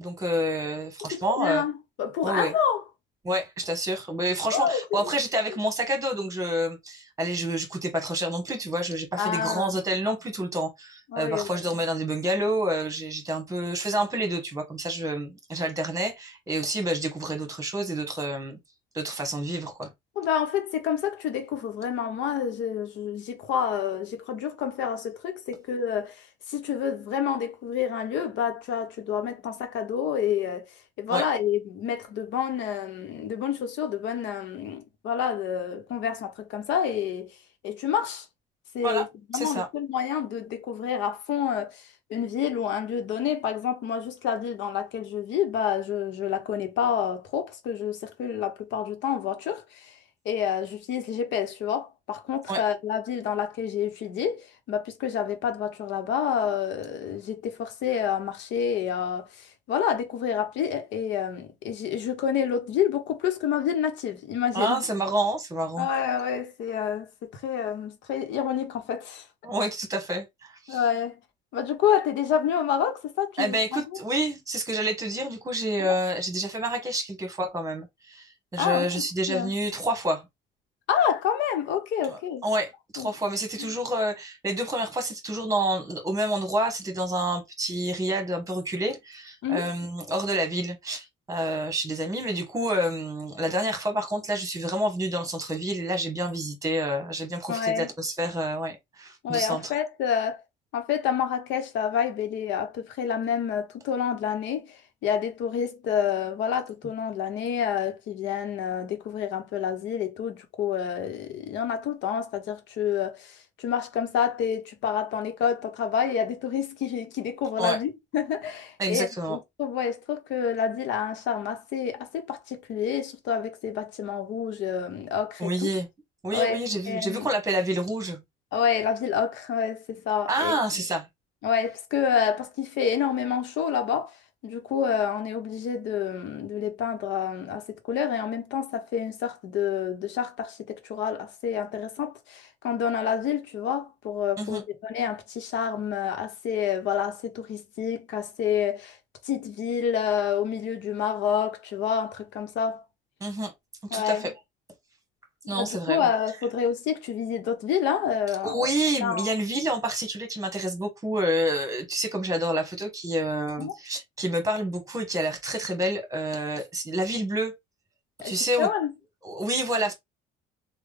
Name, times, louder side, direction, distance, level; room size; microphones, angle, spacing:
voice 1, 0.0-1.6 2.2-2.5 3.2-18.6 18.9-19.9 31.1-31.2 38.8-39.0 39.3-39.7 52.5-52.6 64.5-65.9 69.4-70.8 73.4-80.2 82.4-99.7 117.6-117.8 118.8-119.4 125.4-125.9 126.2-128.2 130.3-131.1 144.4-144.6 153.2-153.5 153.8-154.3 155.5-156.0 158.4-167.5 168.2-168.7 169.2-169.9, right 1 dB, 15° right, 1.3 m, -28 dB
voice 2, 1.1-2.8 4.5-5.1 9.2-9.7 11.1-11.8 20.2-30.7 31.0-37.3 37.6-38.3 38.7-50.0 50.2-64.8 65.8-69.3 70.7-71.2 71.5-73.8 75.8-75.9 78.6-79.5 80.9-82.4 83.0-83.1 83.6-83.7 89.4-89.7 97.5-97.9 99.2-100.4 100.7-125.7 126.3-127.3 128.5-130.6 131.4-134.1 134.4-149.0 149.2-152.8 153.9-154.3 155.5-158.7 159.0-159.3 163.6-163.7 168.2-168.9, left 8 dB, 75° left, 1.0 m, -28 dB
3.5 x 2.2 x 3.4 m
cardioid pair, 120°, 19 cm